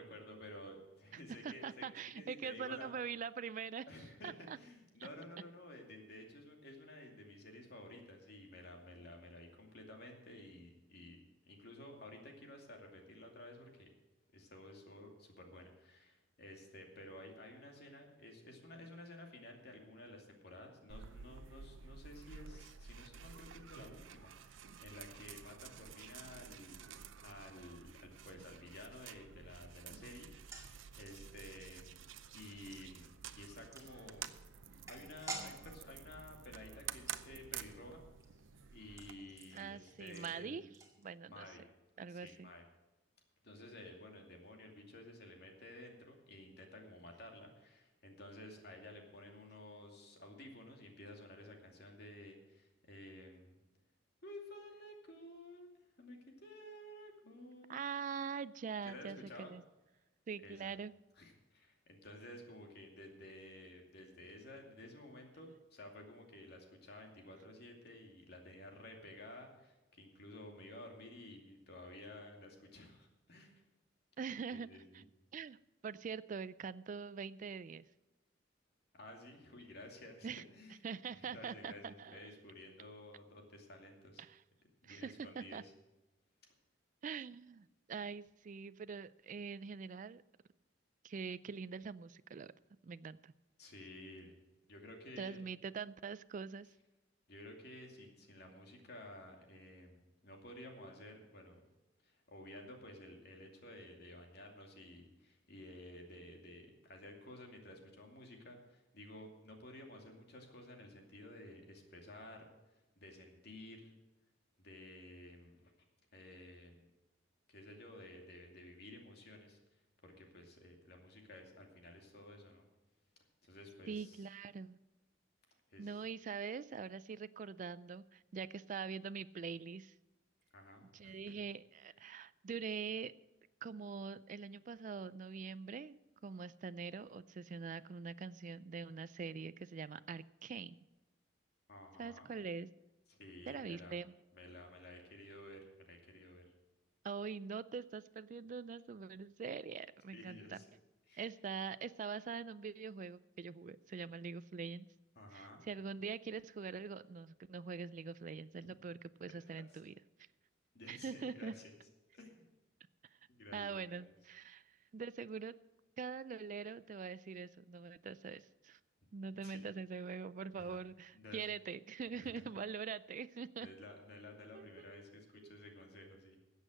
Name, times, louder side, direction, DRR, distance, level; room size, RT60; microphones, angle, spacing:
voice 1, 0.0-2.9 3.9-11.2 11.4-13.9 14.3-26.8 27.2-32.0 32.3-34.3 34.9-38.0 38.7-40.7 41.3-41.6 42.1-42.6 43.4-53.6 54.2-57.8 58.8-59.5 60.4-60.7 61.2-73.6 74.5-75.0 78.9-80.8 81.2-84.2 84.8-85.7 93.6-94.4 94.7-95.4 97.3-101.7 102.0-113.9 114.6-115.7 116.1-116.8 117.5-119.6 120.0-122.7 123.4-124.3 125.7-126.0 130.5-131.2 141.7-142.3 143.1-143.9 144.3-146.4 150.1-150.7 151.1-151.3 155.2-155.6 159.6-159.8 160.7-161.7 162.1-162.5 163.3-164.0 169.4-169.6 170.6-170.8 171.1-171.4 172.2-172.4 173.6-176.4, left 1 dB, 55° left, 2 dB, 2.5 m, -53 dB
voice 2, 1.1-3.9 4.2-4.6 39.5-40.6 41.0-41.5 42.0-42.5 57.7-59.6 60.3-60.9 74.2-75.6 75.8-77.8 80.2-80.4 80.8-82.2 84.2-84.4 84.8-85.6 87.0-90.2 91.0-92.5 92.8-93.3 95.2-96.7 123.9-124.8 125.8-129.9 130.9-133.1 133.6-136.0 136.2-140.8 142.0-142.7 143.5-144.1 147.0-150.6 151.1-154.9 155.3-159.9 160.9-161.5 163.5-165.6 166.0-168.8 169.1-173.7 174.5-175.0 175.4-175.5, right 6 dB, 40° right, 15 dB, 0.3 m, -44 dB
sound 1, 20.9-39.1, right 8 dB, 90° right, 0.6 m, -51 dB
sound 2, 30.2-41.5 41.7-41.8 42.1-42.3, right 2 dB, 15° right, 2.1 m, -53 dB
14.0 x 8.2 x 6.5 m, 1.1 s
head